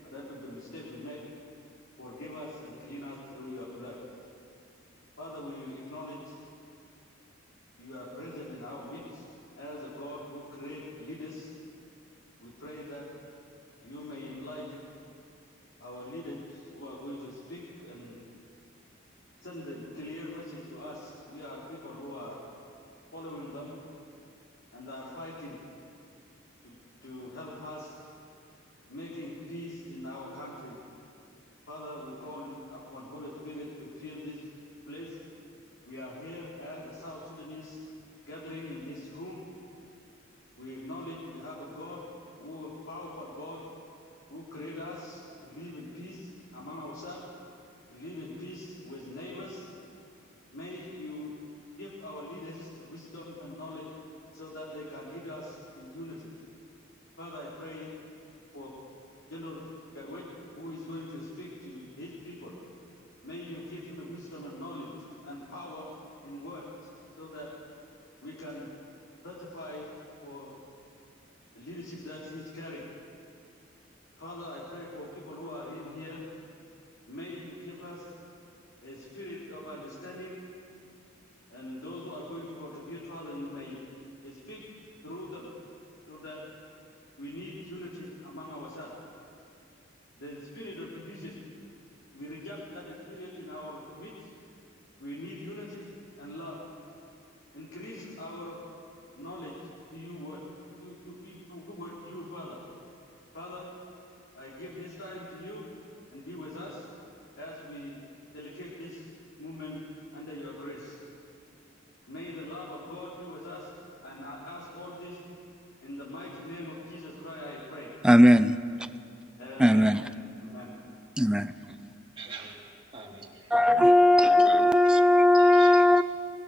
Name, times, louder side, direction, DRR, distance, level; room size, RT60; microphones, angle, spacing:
voice 1, 0.0-1.3 2.0-4.0 5.2-6.4 7.8-9.2 9.6-11.5 12.4-13.1 13.8-14.8 15.8-18.2 19.4-22.5 23.1-23.8 24.7-25.7 26.6-28.0 28.9-30.8 31.7-34.5 34.8-35.2 35.9-37.8 38.3-39.5 40.6-42.0 42.4-43.6 44.3-47.2 47.9-49.7 50.5-51.4 51.8-53.9 54.3-56.3 57.2-58.0 58.5-58.8 59.3-62.6 63.2-64.9 65.2-65.9 66.2-66.9 67.2-67.5 68.2-68.7 69.2-69.9 70.2-70.5 71.5-72.9 74.2-76.2 77.1-78.1 78.8-80.4 81.5-83.8 84.2-84.6 85.0-85.5 86.1-86.5 87.2-88.9 90.2-91.4 92.1-94.3 95.0-95.9 96.2-96.6 97.5-98.7 99.2-99.5 99.9-100.4 100.8-102.6 103.3-103.8 104.3-105.7 106.1-106.8 107.4-108.0 108.3-109.0 109.4-109.8 110.1-111.0 112.1-113.7 114.0-115.2 115.8-117.9 119.4-119.9 120.4-120.7, left 1 dB, 65° left, -7 dB, 4.6 m, -42 dB
voice 2, 118.0-118.6 119.6-120.0 121.2-121.5 123.5-126.0, left 1 dB, 5° right, 11 dB, 0.6 m, -19 dB
voice 3, 122.2-123.5 124.9-125.0 125.3-126.0, right 5 dB, 25° right, -4 dB, 3.8 m, -43 dB
27.5 x 21.0 x 7.0 m, 2.5 s
head